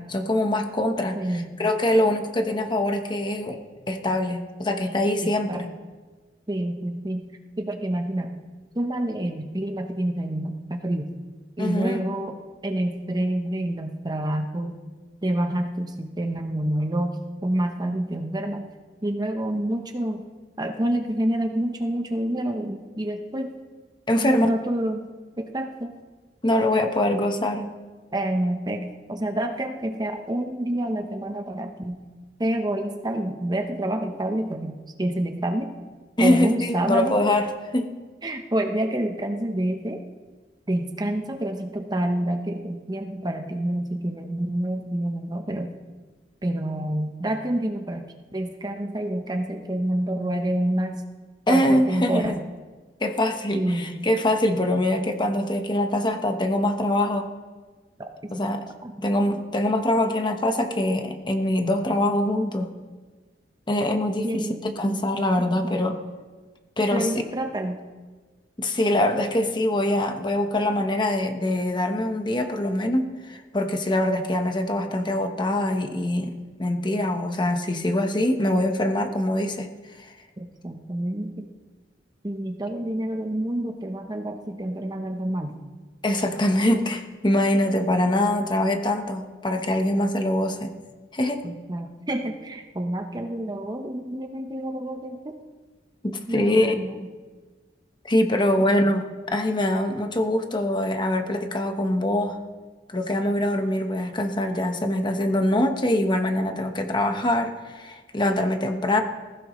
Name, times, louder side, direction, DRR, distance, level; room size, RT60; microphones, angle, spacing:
voice 1, 0.0-1.2 1.6-3.6 3.9-5.7 11.6-12.0 24.1-24.5 26.4-27.7 36.2-37.9 51.5-52.4 53.0-57.3 58.3-58.6 59.0-62.7 63.7-66.0 66.8-67.2 68.6-76.3 76.6-79.7 80.0-80.1 86.0-90.7 91.1-91.4 96.0-96.7 98.0-102.4 102.9-109.0, left 1 dB, 25° left, 5 dB, 1.1 m, -23 dB
voice 2, 1.2-1.6 5.2-5.6 6.5-7.2 7.6-8.3 8.7-11.1 11.6-12.4 12.6-14.8 15.2-18.6 19.0-20.2 20.6-23.5 24.2-25.1 25.4-25.9 28.1-32.0 32.4-35.7 36.2-37.2 38.2-40.0 40.7-45.7 46.4-48.0 48.3-51.0 51.5-52.4 53.5-54.0 58.0-58.5 58.8-59.0 64.2-64.7 65.4-65.6 66.9-67.8 80.4-81.5 82.2-85.5 91.4-95.3 96.3-97.0, right 1 dB, 25° right, 5 dB, 0.9 m, -28 dB
20.0 x 15.5 x 3.2 m, 1.4 s
head